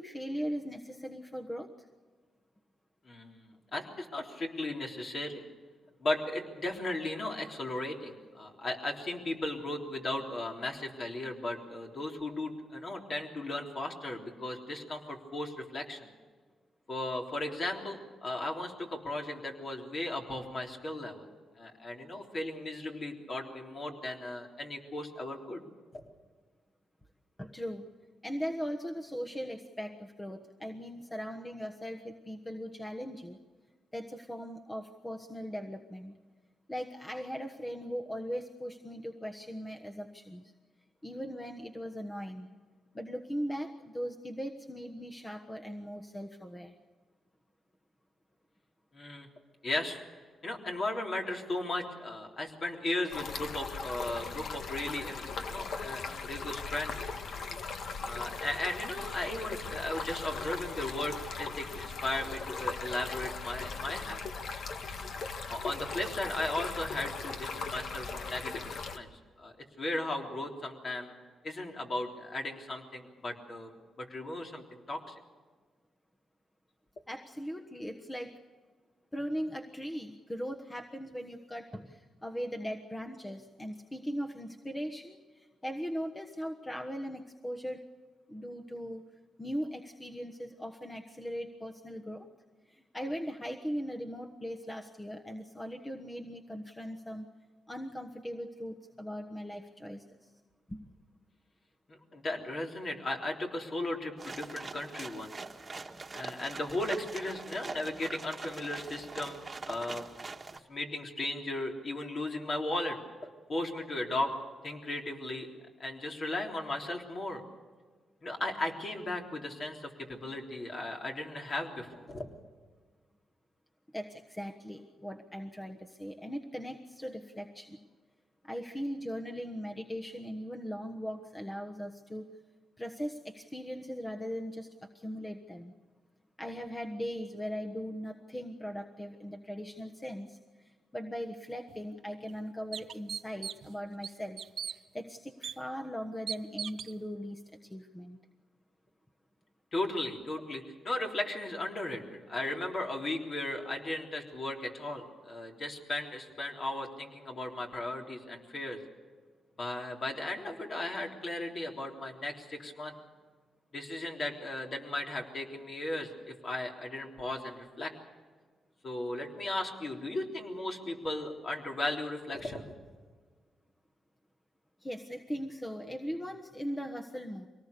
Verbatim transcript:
Failure is necessary for growth? Mm, I think it's not strictly necessary, but it definitely, you know, accelerating. Uh, I, I've seen people growth without uh, massive failure, but uh, those who do, you know, tend to learn faster because discomfort forced reflection. For for example, uh, I once took a project that was way above my skill level, uh, and you know, failing miserably taught me more than uh, any course ever could. True. And there's also the social aspect of growth. I mean, surrounding yourself with people who challenge you. That's a form of personal development. Like, I had a friend who always pushed me to question my assumptions, even when it was annoying. But looking back, those debates made me sharper and more self aware. Mm, yes, you know, environment matters so much. Uh, I spent years with group of uh, group of really, um, you know, uh, rigorous friends, uh, and, and you know, I even I was just observing their work ethic inspired me to uh, elaborate my my habits. Uh, on the flip side, I also had to distance myself from negative influence. Uh, it's weird how growth sometimes isn't about adding something, but uh, but remove something toxic. Absolutely. It's like pruning a tree. Growth happens when you cut away the dead branches. And speaking of inspiration, have you noticed how travel and exposure due to new experiences often accelerate personal growth? I went hiking in a remote place last year, and the solitude made me confront some uncomfortable truths about my life choices. Mm, That resonate. I, I took a solo trip to different country once, and, and the whole experience, you know, navigating unfamiliar system, uh, meeting stranger, even losing my wallet, forced me to adopt, think creatively, and just relying on myself more. You know, I, I came back with a sense of capability I, I didn't have before. That's exactly what I'm trying to say, and it connects to reflection. I feel journaling, meditation, and even long walks allows us to process experiences rather than just accumulate them. I have had days where I do nothing productive in the traditional sense, but by reflecting, I can uncover insights about myself that stick far longer than any to do list achievement. Totally, totally. No, reflection is underrated. I remember a week where I didn't touch work at all. Uh, just spent spent hours thinking about my priorities and fears. By by the end of it, I had clarity about my next six month decision that uh, that might have taken me years if I, I didn't pause and reflect. So let me ask you: do you think most people undervalue reflection? Yes, I think so. Everyone's in the hustle mode.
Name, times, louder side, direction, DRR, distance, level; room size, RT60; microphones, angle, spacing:
voice 1, 0.0-1.9 27.4-27.9 28.2-33.4 33.9-36.1 36.7-40.5 41.0-42.5 42.9-46.8 77.1-78.4 79.1-87.8 88.3-89.0 89.4-92.3 92.7-97.3 97.7-100.3 100.7-100.8 123.9-127.8 128.4-132.3 132.8-135.7 136.4-148.2 174.8-177.5, equal, 15° left, 4 dB, 1.3 m, -39 dB
voice 2, 3.1-5.5 6.0-16.1 16.9-21.2 21.6-25.6 25.9-26.0 48.9-49.3 49.6-50.0 50.4-57.0 58.0-64.3 65.5-69.1 69.4-71.1 71.4-73.7 74.0-75.1 101.9-105.3 106.1-110.1 110.7-113.0 113.5-114.3 114.6-115.5 115.8-117.4 118.2-122.3 149.7-158.8 159.6-162.9 163.7-167.9 168.8-172.7, left 2 dB, 40° left, 2 dB, 3.6 m, -36 dB
Stream, 53.1-69.0, left 4 dB, 65° left, 1.6 m, -39 dB
sound 1, 104.2-110.6, right 3 dB, 25° right, 1.6 m, -43 dB
sound 2, 141.7-141.8 142.3-142.4 142.7-143.7 144.0-144.8 145.4-145.5 146.3-146.9, right 8 dB, 65° right, 0.6 m, -38 dB
24.5 x 18.5 x 6.8 m, 1.5 s
cardioid pair, 105°, 0 cm